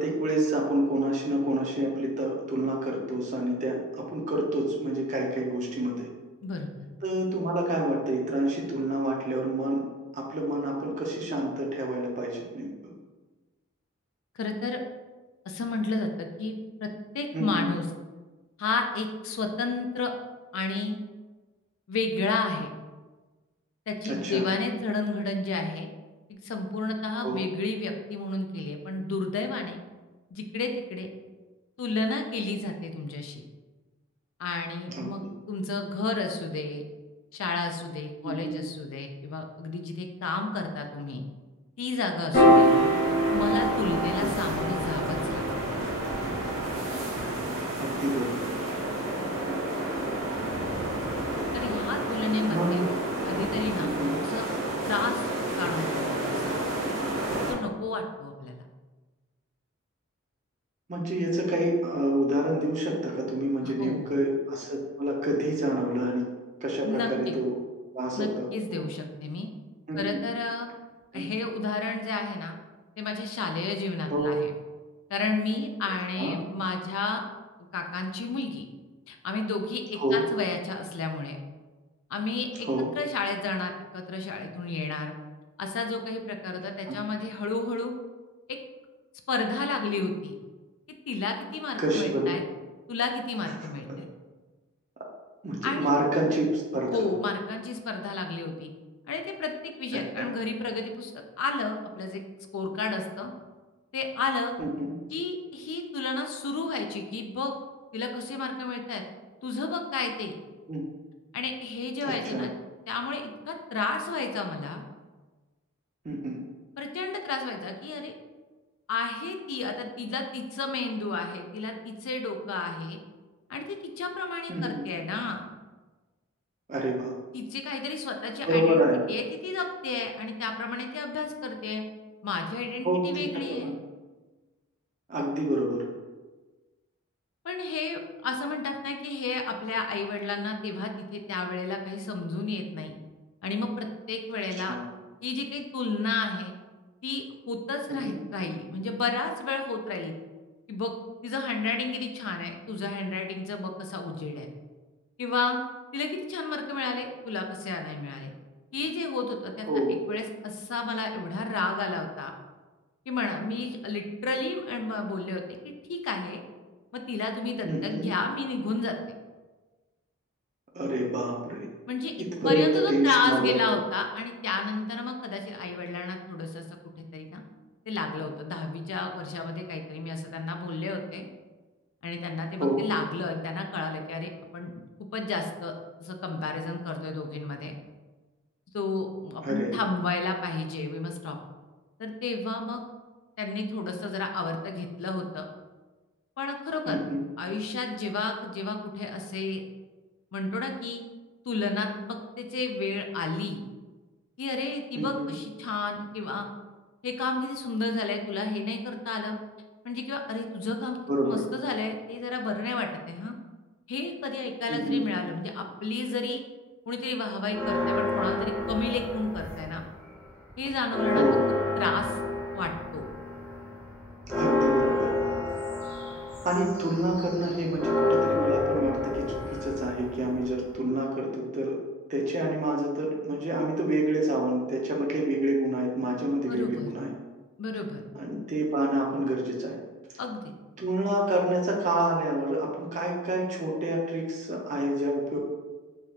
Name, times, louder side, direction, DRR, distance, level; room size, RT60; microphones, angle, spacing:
voice 1, 0.0-6.1 7.0-9.8 10.1-12.7 17.3-17.7 24.0-24.4 27.2-27.4 34.9-35.3 38.2-38.6 42.5-42.9 44.2-44.3 47.8-48.4 52.5-52.9 53.8-54.2 60.9-66.3 66.6-67.5 67.9-68.8 69.9-70.2 71.1-71.2 74.1-74.3 76.2-76.3 79.9-80.2 82.6-82.9 86.9-87.0 91.8-92.4 93.6-93.7 95.4-97.1 99.9-100.3 104.6-104.9 110.7-110.8 112.0-112.5 116.0-116.4 124.5-124.8 126.7-127.1 128.5-129.0 132.8-133.1 133.3-133.8 135.1-135.8 144.7-144.8 147.9-148.2 159.7-160.0 167.6-168.0 170.7-171.7 172.2-173.5 182.6-182.9 189.4-189.7 196.9-197.2 205.0-205.3 211.1-211.4 214.7-215.0 221.1-221.4 224.3-225.1 226.4-231.8 232.1-237.1 238.2-239.7 240.8-245.4, right 1 dB, 35° right, -1 dB, 0.5 m, -28 dB
voice 2, 6.4-6.9 14.4-14.8 15.5-16.9 17.1-17.9 18.6-20.1 20.5-21.0 21.9-22.7 23.9-25.9 26.4-29.8 30.3-31.1 31.8-33.4 34.4-36.8 37.3-41.2 41.8-42.7 43.3-45.4 51.5-52.8 53.2-53.9 54.2-54.5 54.8-56.5 57.5-58.6 63.6-64.1 66.8-67.4 68.1-69.5 70.0-70.7 71.1-72.6 73.0-74.5 75.1-77.2 77.7-78.7 79.1-81.4 82.1-82.7 83.0-85.1 85.6-87.9 88.5-88.6 89.3-90.4 91.1-92.4 92.9-93.9 95.6-95.9 96.9-98.7 99.1-101.1 101.4-102.2 102.5-103.3 103.9-104.6 105.1-107.5 107.9-109.0 109.4-110.3 111.3-112.5 112.9-114.8 116.8-118.1 118.9-123.0 123.5-125.5 127.3-131.8 132.2-133.8 137.4-143.0 143.4-144.8 145.2-146.5 147.0-150.1 150.7-150.9 151.2-154.5 155.2-155.6 155.9-158.3 158.7-159.7 160.1-162.3 163.1-166.4 166.9-169.0 171.9-172.1 172.4-176.6 177.1-177.4 177.9-181.3 182.0-184.8 185.1-185.7 186.0-187.7 188.7-191.4 192.0-192.8 193.4-195.4 196.4-197.0 197.4-199.6 200.3-201.0 201.5-203.6 204.4-206.5 207.0-209.4 209.8-213.3 213.9-216.4 216.9-219.8 220.6-221.3 221.8-222.2 222.5-223.0 236.5-236.9 237.6-238.0 240.2-240.5, left 3 dB, 75° left, 5 dB, 0.3 m, -32 dB
Piano, 42.3-48.7, equal, 45° left, 1.0 m, -25 dB
sound 1, 42.3-57.5, right 1 dB, 70° right, 0.8 m, -31 dB
sound 2, 217.5-219.9 220.2-230.7, left 2 dB, 10° left, 0.6 m, -29 dB
3.3 x 2.3 x 2.7 m, 1.2 s
head